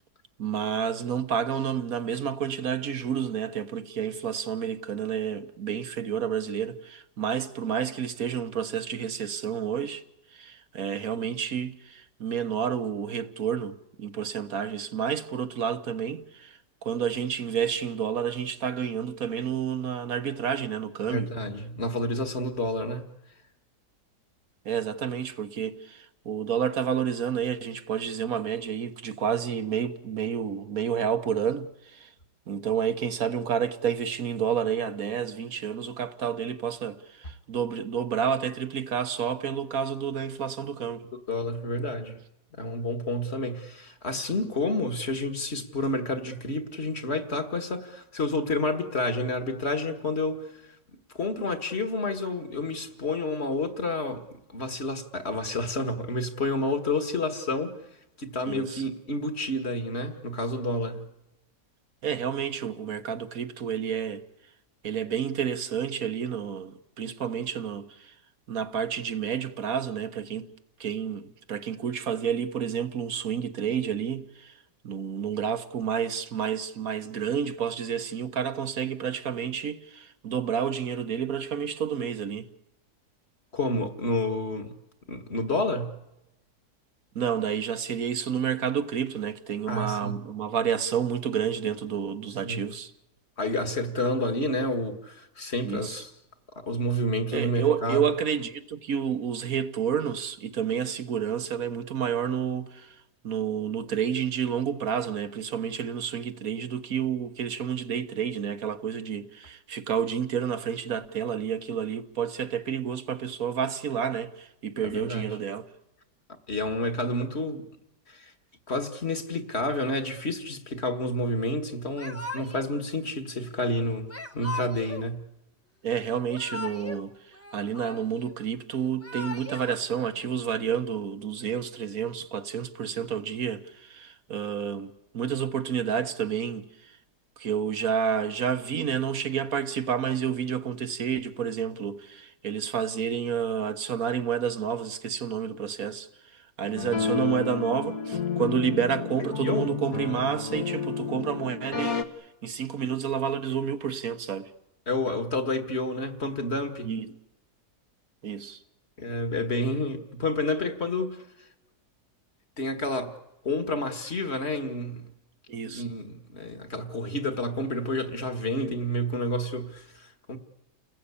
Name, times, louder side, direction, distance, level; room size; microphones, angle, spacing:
voice 1, 0.4-10.0 10.3-21.3 24.6-32.1 32.5-41.1 58.5-58.8 62.0-64.2 64.8-68.1 68.5-70.5 70.8-74.6 74.8-82.5 87.1-92.9 95.6-96.0 97.3-103.0 103.2-115.7 125.8-137.0 137.4-152.1 152.4-154.5 156.8-157.2 158.2-158.6 165.5-165.8, right 8 dB, 60° right, 1.6 m, -30 dB
voice 2, 21.1-23.1 41.3-42.2 42.5-50.6 51.1-54.2 54.5-57.8 58.2-61.1 83.5-84.8 85.1-86.0 89.7-90.2 92.4-92.6 93.4-96.1 96.6-98.1 114.8-115.3 116.5-117.7 118.1-118.3 118.7-124.1 124.3-125.3 149.2-149.7 154.9-156.9 159.0-161.2 162.6-163.1 163.4-165.1 165.7-170.4, left 1 dB, 40° left, 2.0 m, -29 dB
Yell / Crying sobbing, 121.9-122.7 124.1-125.1 126.1-127.0 127.3-128.3 128.8-129.8, left 2 dB, 10° left, 0.8 m, -38 dB
sound 1, 146.8-152.0, left 5 dB, 60° left, 1.8 m, -30 dB
30.0 x 20.0 x 8.6 m
omnidirectional pair, 1.8 m